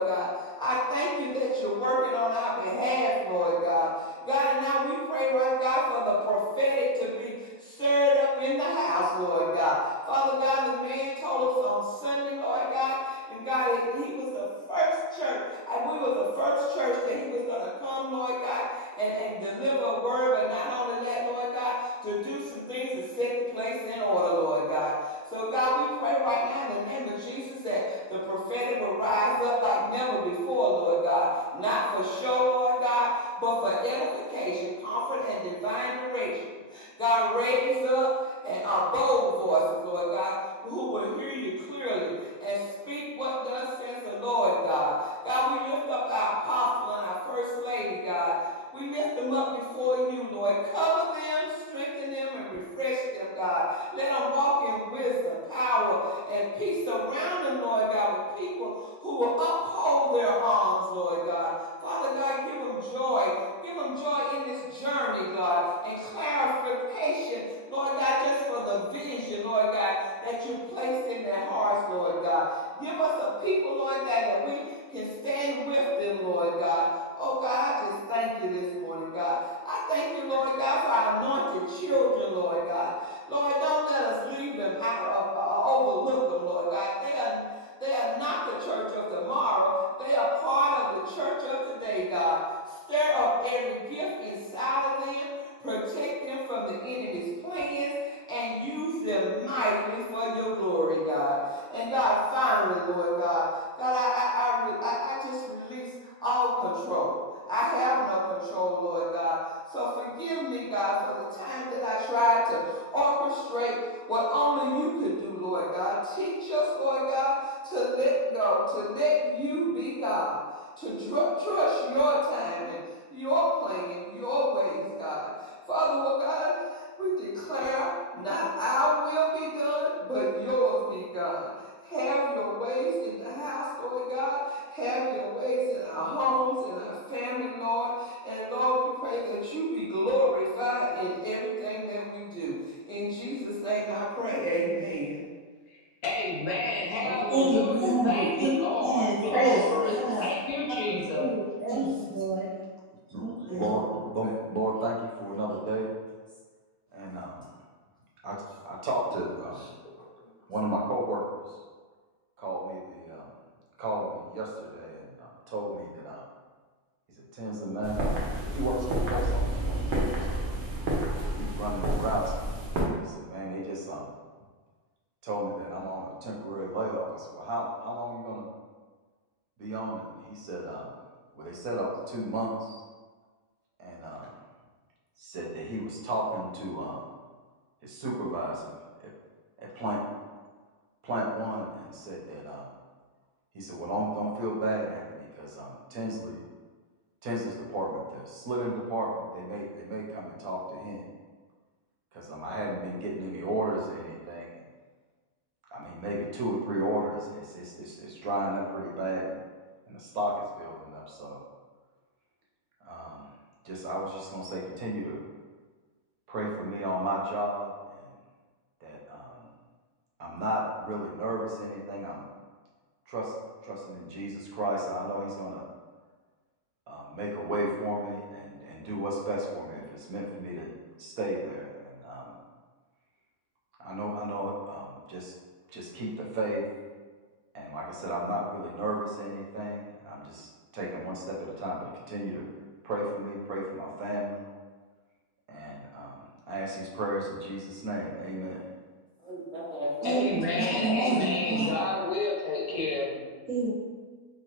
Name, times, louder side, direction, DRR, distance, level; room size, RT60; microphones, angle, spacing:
voice 1, 0.0-36.4 36.7-40.4 40.6-76.9 77.1-87.4 87.8-92.4 92.7-103.5 103.8-109.4 109.7-120.4 120.8-122.8 123.1-131.5 131.8-142.6 142.9-145.2 147.0-147.2 149.1-149.2 153.4-153.6 249.8-249.9, equal, 5° left, -9 dB, 0.4 m, -28 dB
voice 2, 145.7-151.3 250.0-253.3, left 2 dB, 85° left, -3 dB, 1.3 m, -30 dB
voice 3, 147.3-148.5 148.8-150.2 150.9-152.4 153.2-153.8 250.0-251.7 253.5-253.7, right 2 dB, 35° right, -12 dB, 1.1 m, -28 dB
voice 4, 153.1-155.9 156.9-157.5 158.2-158.4 158.6-159.7 160.5-161.5 162.4-163.4 163.8-166.2 167.2-170.4 171.3-174.1 175.2-178.5 179.6-181.0 181.3-182.8 183.8-184.3 185.2-187.1 187.8-188.7 189.0-189.1 189.6-190.0 191.0-192.8 193.5-196.4 197.2-201.0 202.1-204.6 205.7-209.4 209.9-211.4 212.8-213.3 213.6-215.2 216.3-218.1 218.8-219.5 220.2-222.2 223.1-223.3 223.6-225.6 226.9-230.7 231.0-232.4 233.8-235.3 235.7-236.6 237.5-240.5 240.7-242.4 242.8-244.4 245.5-248.6, right 1 dB, 85° right, -3 dB, 1.2 m, -34 dB
sound 1, 167.8-172.8, right 1 dB, 60° right, 0.8 m, -30 dB
3.0 x 2.7 x 2.8 m, 1.4 s
omnidirectional pair, 1.5 m